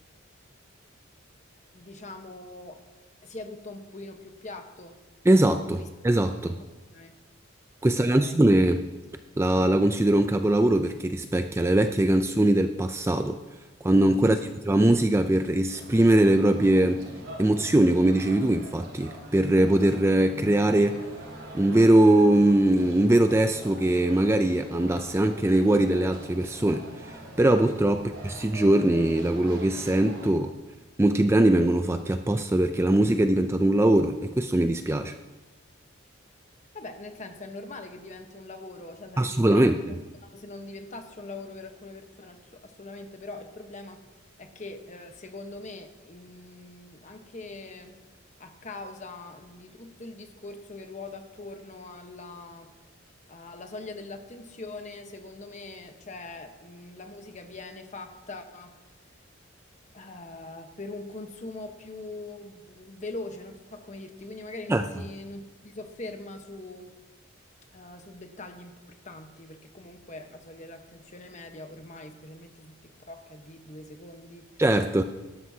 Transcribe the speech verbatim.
diciamo, sia tutto un pochino più piatto Esatto, rispetto esatto. a... Questa canzone la, la considero un capolavoro perché rispecchia le vecchie canzoni del passato, quando ancora si usava musica per esprimere le proprie emozioni, come dicevi tu, infatti, per poter creare un vero, un vero testo che magari andasse anche nei cuori delle altre persone. Però purtroppo in questi giorni, da quello che sento, molti brani vengono fatti apposta perché la musica è diventata un lavoro e questo mi dispiace. Vabbè, nel senso è normale che diventi un lavoro, cioè sarebbe strano se Assolutamente. non, se non diventasse un lavoro per alcune persone, ass- assolutamente, però il problema è che eh, secondo me in- anche a causa di tutto il discorso che ruota attorno alla, alla soglia dell'attenzione, secondo me cioè, mh, la musica viene fatta eh, per un consumo più veloce, non so come dirti, quindi magari non Certo. si, non si sofferma su, eh, su dettagli importanti, perché comunque la soglia dell'attenzione media ormai, specialmente su TikTok, è di due secondi. Certo.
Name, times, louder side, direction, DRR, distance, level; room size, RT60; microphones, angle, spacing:
voice 1, 1.7-2.8 3.2-5.0 5.7-5.9 6.3-6.6 6.9-7.1 7.8-8.4 14.2-14.5 27.9-28.0 36.7-44.0 44.4-48.0 48.4-52.7 53.3-58.8 59.9-66.9 67.7-74.5, left 2 dB, 35° left, 6 dB, 1.0 m, -42 dB
voice 2, 5.3-6.5 7.8-8.8 9.4-13.4 13.8-14.4 14.7-17.0 17.4-21.0 21.5-30.5 31.0-35.1 39.2-39.8 64.7-64.8 74.6-75.0, right 1 dB, 15° right, 7 dB, 0.3 m, -21 dB
sound 1, 15.7-30.3, right 1 dB, 65° right, 3.9 m, -43 dB
18.5 x 12.5 x 2.8 m, 1.2 s
head